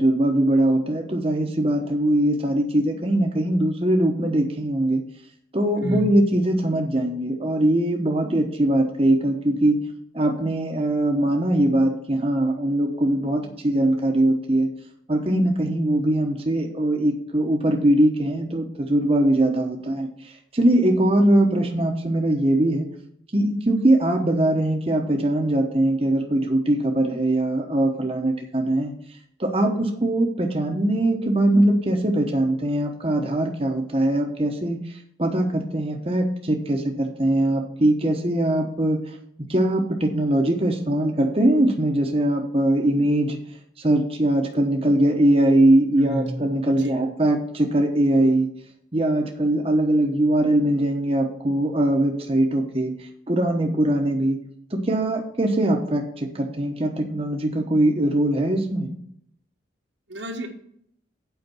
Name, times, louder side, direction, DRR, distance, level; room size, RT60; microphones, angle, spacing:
voice 1, 0.0-5.0 5.5-9.8 10.1-14.7 15.1-20.1 20.5-22.9 23.3-28.9 29.4-34.8 35.2-39.0 39.5-43.4 43.8-48.5 48.9-52.9 53.3-54.4 54.7-58.9, right 1 dB, 30° right, 1 dB, 1.0 m, -21 dB
voice 2, 45.9-46.4 46.7-46.9 60.1-60.5, equal, 80° right, 3 dB, 1.5 m, -30 dB
8.1 x 5.1 x 7.0 m, 0.69 s
head